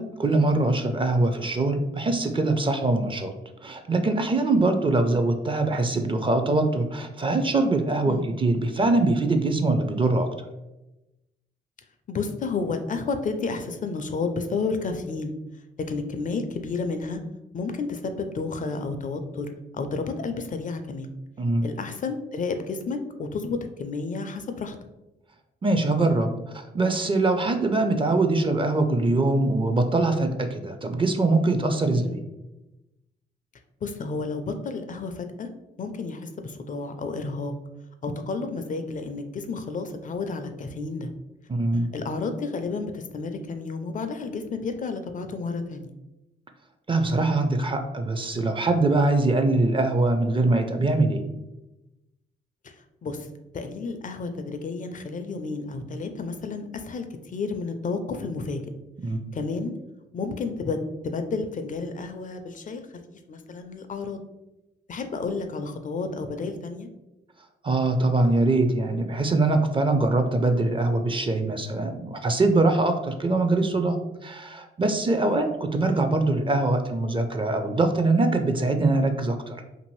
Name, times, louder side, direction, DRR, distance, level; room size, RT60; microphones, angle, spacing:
voice 1, 0.0-3.3 3.6-10.5 21.4-21.7 25.6-32.2 41.5-41.9 46.9-51.2 59.0-59.3 67.6-79.6, right 2 dB, 25° right, 6 dB, 0.4 m, -23 dB
voice 2, 12.1-15.3 15.8-17.2 17.5-19.5 19.7-21.1 21.6-24.8 31.9-32.2 33.8-35.5 35.8-37.5 38.0-41.1 41.9-45.9 52.6-53.3 53.5-58.6 59.3-59.7 60.1-64.2 64.9-66.9 75.2-75.5, left 4 dB, 40° left, 7 dB, 0.4 m, -31 dB
2.6 x 2.6 x 3.0 m, 0.97 s
hypercardioid pair, 50°, 21 cm